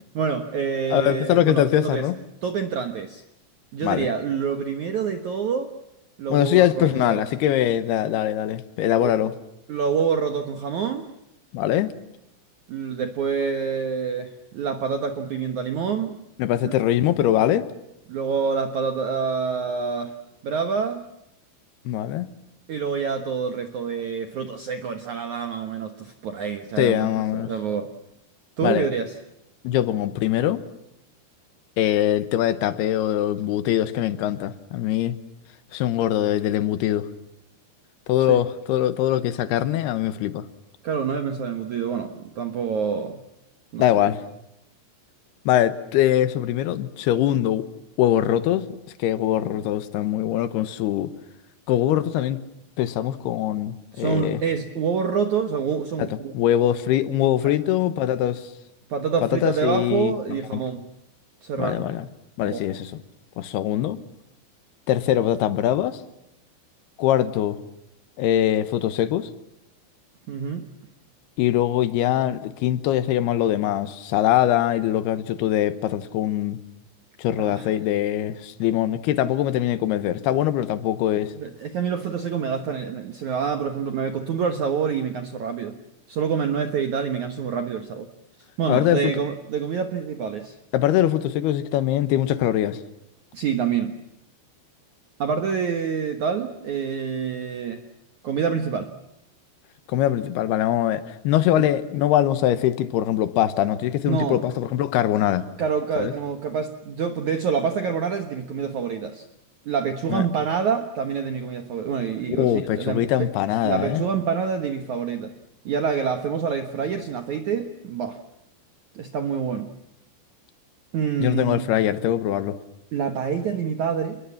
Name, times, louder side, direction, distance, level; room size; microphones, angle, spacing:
voice 1, 0.1-2.1 2.4-3.2 3.7-5.7 6.2-7.2 9.0-9.1 9.7-11.1 12.7-16.2 16.6-16.7 18.1-20.2 20.4-21.1 22.7-27.9 28.6-29.1 38.3-38.4 40.8-43.2 43.7-44.0 53.9-56.4 58.9-60.9 61.4-61.9 62.5-62.6 70.3-70.7 77.4-77.7 81.4-85.8 86.1-88.1 88.6-90.6 93.3-93.9 95.2-97.8 98.2-98.9 101.6-101.7 104.1-104.4 105.6-109.2 109.7-113.3 113.6-115.3 115.7-118.2 118.9-119.7 120.9-121.6 122.9-124.2, right 6 dB, 80° right, 1.7 m, -27 dB
voice 2, 0.9-2.2 3.8-4.1 6.3-9.3 11.5-11.9 16.4-17.7 21.9-22.3 26.8-27.5 28.6-28.9 29.6-30.6 31.8-35.2 35.7-37.1 38.1-40.4 43.8-44.2 45.5-47.7 48.0-48.7 49.0-51.1 51.7-52.4 52.8-54.4 56.0-56.1 56.3-58.5 59.4-60.1 60.5-60.6 61.6-62.1 62.4-62.9 63.4-64.0 64.9-66.0 67.0-67.6 68.2-69.3 71.4-76.6 77.2-81.3 88.7-89.1 90.7-92.8 99.9-105.5 106.0-106.1 110.1-110.2 112.3-114.0 121.2-122.6, left 12 dB, 70° left, 2.7 m, -22 dB
29.5 x 21.5 x 7.3 m
omnidirectional pair, 5.6 m